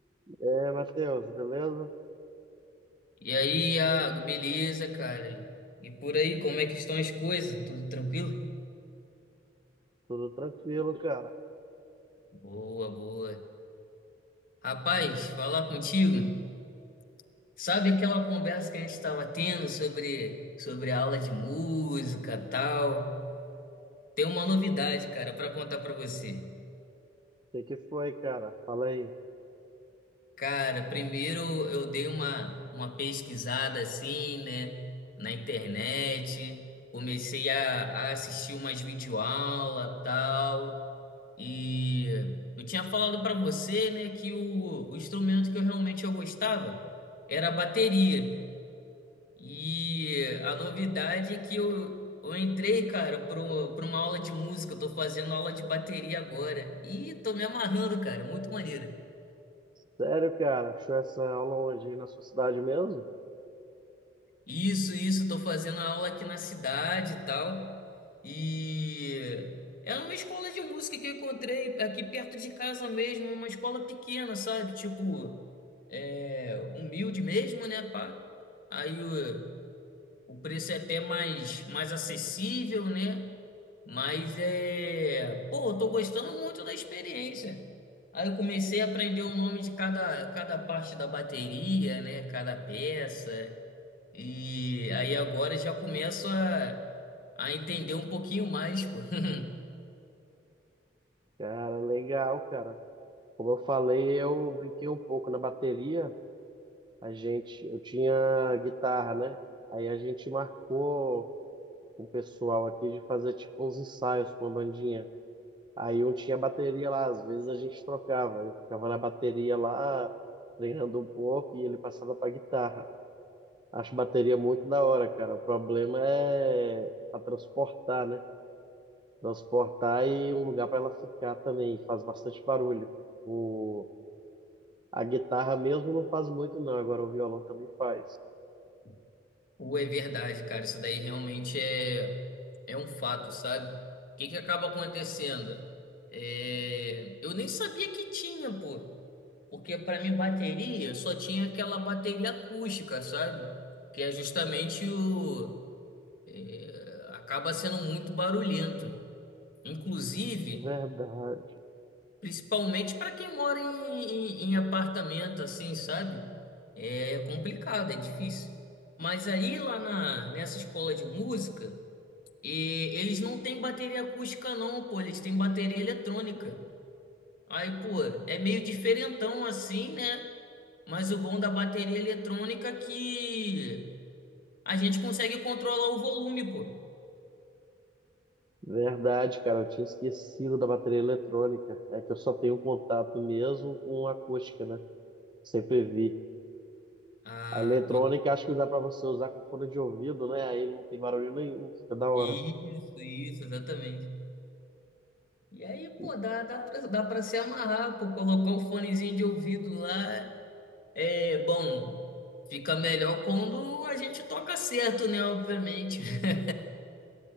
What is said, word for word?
É, Matheus, beleza? E aí, Iago, beleza, cara? E por aí, como é que estão as coisas? Tudo tranquilo? Tudo tranquilo, cara. Boa, boa. Rapaz, falar contigo. Sabe aquela conversa que a gente estava tendo sobre, sobre a aula de música, tal? Tem uma novidade, cara, para contar para você. O que que foi, cara? Fala aí. Cara, primeiro eu dei uma, uma pesquisada assim, né, na internet, comecei a, a assistir umas videoaulas, tal, e eu tinha falado pra você, né, que o, o instrumento que eu realmente eu gostava era a bateria. E a novidade é que eu, eu entrei, cara, para uma aula de música, eu tô fazendo aula de bateria agora, e tô me amarrando, cara, muito maneiro. Sério, cara? Achou essa aula hoje aí na sua cidade mesmo? Isso, isso, tô fazendo aula aqui na cidade e tal. E é uma escola de música que eu encontrei aqui perto de casa mesmo, uma escola pequena, sabe? Tipo, é, humilde mesmo, né, pá? Aí o, o preço é até mais, mais acessível, né? Mas é. Pô, eu tô gostando muito da experiência. Aí eu comecei a aprender o nome de cada, cada parte da bateria, né? Cada peça. E aí agora já começo a, a entender um pouquinho mais, pô. Cara, legal, cara. Como eu falei, eu brinquei um pouco na bateria. A gente, eu tinha guitarra, né? Aí a gente marcou com o pessoal aqui de fazer tipo uns ensaios com a bandinha. Aí um tinha bateria lá, às vezes a gente trocava. Eu ficava na bateria lá, treinando um pouco, e ele passava pra guitarra. Acho bateria muito da hora, cara. O problema é para transportar, né? Transportar e um lugar para ela ficar também. Faz bastante barulho. O... A guitarra mesmo não faz muito, não. Agora o violão também faz. Pô, é verdade, cara. Isso daí realmente é, é um fato, sabe? O que que acaba acontecendo? É, eu nem sabia que tinha, pô. Porque para mim bateria só tinha aquela bateria acústica, sabe? Que é justamente o. É, acaba sendo muito barulhento. Inclusive, Verdade. principalmente para quem mora em, em, em apartamento, assim, sabe? É complicado, é difícil. Mas aí lá na, nessa escola de música, e eles não têm bateria acústica não, pô, eles têm bateria eletrônica. Aí, pô, é meio diferentão assim, né? Mas o bom da bateria eletrônica é que a gente consegue controlar o volume, pô. Verdade, cara. Eu tinha esquecido da bateria eletrônica. É que eu só tenho contato mesmo com acústica, né? Sempre vi. A Ah, eletrônica acho que dá para você usar com fone de ouvido, né? Aí não tem barulho nenhum. Fica da hora. isso, isso, exatamente. E aí, pô, dá, dá pra, dá pra se amarrar, pô, colocar o fonezinho de ouvido lá. É, bom, fica melhor quando a gente toca certo, né? Obviamente.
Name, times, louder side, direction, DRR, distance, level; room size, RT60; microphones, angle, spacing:
voice 1, 0.3-1.9 10.1-11.3 27.5-29.1 60.0-62.1 62.3-63.0 101.4-102.7 103.4-106.1 107.0-109.4 109.7-111.3 112.0-115.1 115.8-120.1 120.6-122.8 123.7-128.2 129.2-131.0 131.2-132.9 133.3-133.8 134.9-138.0 160.5-161.4 188.7-194.8 195.5-196.1 197.5-202.4 206.0-206.1, right 1 dB, 25° right, 12 dB, 0.8 m, -31 dB
voice 2, 3.2-5.4 5.8-8.5 12.4-13.4 14.6-16.5 17.6-23.3 24.2-26.6 30.4-40.9 41.4-46.8 47.3-48.5 49.4-59.0 64.5-67.8 68.2-75.4 75.9-78.2 78.7-79.5 80.3-83.4 83.9-87.7 88.1-93.6 94.1-96.9 97.4-99.6 138.8-138.9 139.6-142.2 142.7-143.8 144.2-145.6 146.1-148.9 149.5-153.6 153.9-155.6 156.3-159.1 159.6-160.7 162.2-166.4 166.8-168.5 169.0-171.8 172.4-176.6 177.5-180.3 180.9-183.9 184.7-186.8 197.2-198.0 202.2-204.2 205.5-210.3 210.9-212.0 212.5-216.5, left 3 dB, 50° left, 5 dB, 1.4 m, -32 dB
27.5 x 13.5 x 9.1 m, 2.9 s
head